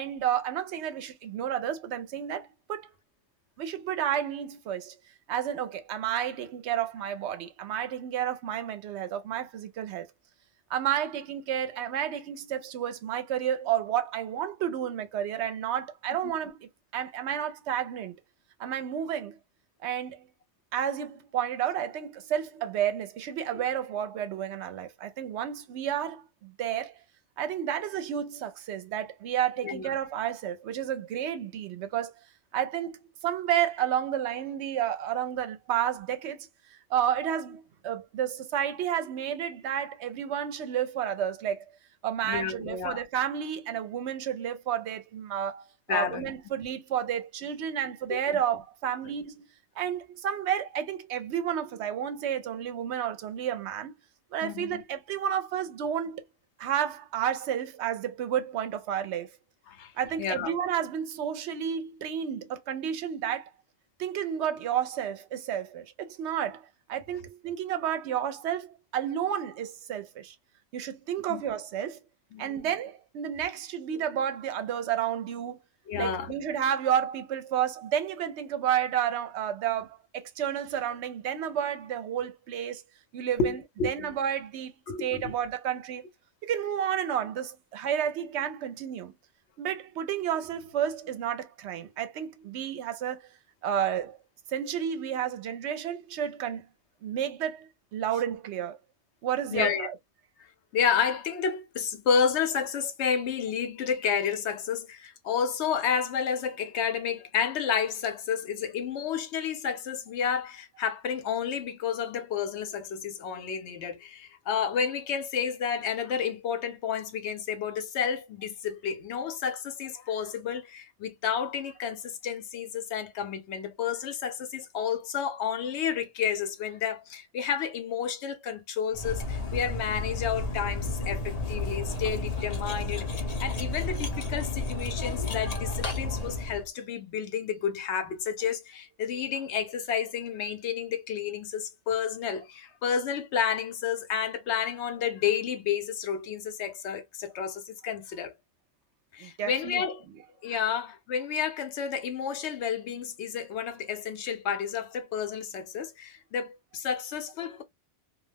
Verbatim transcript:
And uh, I'm not saying that we should ignore others, but I'm saying that put we should put our needs first. As in, okay, am I taking care of my body? Am I taking care of my mental health, of my physical health? Am I taking care? Am I taking steps towards my career or what I want to do in my career? And not, I don't want to. Am, am I not stagnant? Am I moving? And as you pointed out, I think self awareness. We should be aware of what we are doing in our life. I think once we are there, I think that is a huge success, that we are taking care of ourselves, which is a great deal. Because I think somewhere along the line, the uh, along the past decades, uh, it has uh, the society has made it that everyone should live for others. Like a man Yeah, should live for yeah. their family, and a woman should live for their mm, uh, uh, Parents. women should lead for their children and for their uh, families. And somewhere, I think every one of us, I won't say it's only women or it's only a man, but I feel Mhm. that every one of us don't have ourselves as the pivot point of our life. I think Yeah. everyone has been socially trained or conditioned that thinking about yourself is selfish. It's not. I think thinking about yourself alone is selfish. You should think of yourself, and then the next should be about the others around you. Like Yeah. you should have your people first, then you can think about around uh, the external surrounding, then about the whole place you live in, then about the state, about the country. You can move on and on. This hierarchy can continue, but putting yourself first is not a crime. I think we as a uh, century, we as a generation should con- make that loud and clear. What is Yeah. your Yeah. thought? Yeah, I think the s- personal success maybe lead to the career success also, as well as the academic and the life success. It's emotionally success we are happening only because of the personal success is only needed. Uh, when we can say is that another important points we can say about the self discipline. No success is possible without any consistencies and commitment. The personal success is also only requires us when the we have the emotional controls us, we are manage our times effectively, stay determined, and even the difficult situations that disciplines was helps to be building the good habits such as reading, exercising, maintaining the cleanings as personal personal plannings as, and the planning on the daily basis routines as etc is considered when we are Definitely. yeah when we are considered the emotional well-being is a, one of the essential parties of the personal success. The successful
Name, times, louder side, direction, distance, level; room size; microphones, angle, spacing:
voice 1, 0.0-2.9 3.6-4.9 5.3-10.1 10.7-18.2 18.6-19.4 19.8-20.3 20.7-26.9 27.4-32.1 32.5-36.5 36.9-41.6 42.0-49.4 49.8-54.0 54.3-56.2 56.6-59.3 60.0-63.5 64.0-66.6 66.9-70.4 70.7-72.0 72.4-75.6 75.9-82.8 83.1-84.7 85.0-86.0 86.4-89.1 89.6-93.2 93.6-94.2 94.5-96.7 97.0-98.8 99.2-100.0 149.2-149.8 150.7-150.8, right 9 dB, 70° right, 0.8 m, -31 dB
voice 2, 29.6-30.0 42.2-43.0 45.9-46.3 48.1-48.4 54.4-54.8 59.7-59.9 60.2-60.5 71.3-71.4 72.3-72.6 75.9-76.3 83.4-83.9 84.9-85.3 99.5-99.9 100.7-148.3 149.1-150.0 150.4-157.6, left 7 dB, 70° left, 0.9 m, -31 dB
Cutlery silverware, 128.9-136.7, left 2 dB, 45° left, 0.6 m, -32 dB
2.3 x 2.1 x 3.2 m
omnidirectional pair, 1.2 m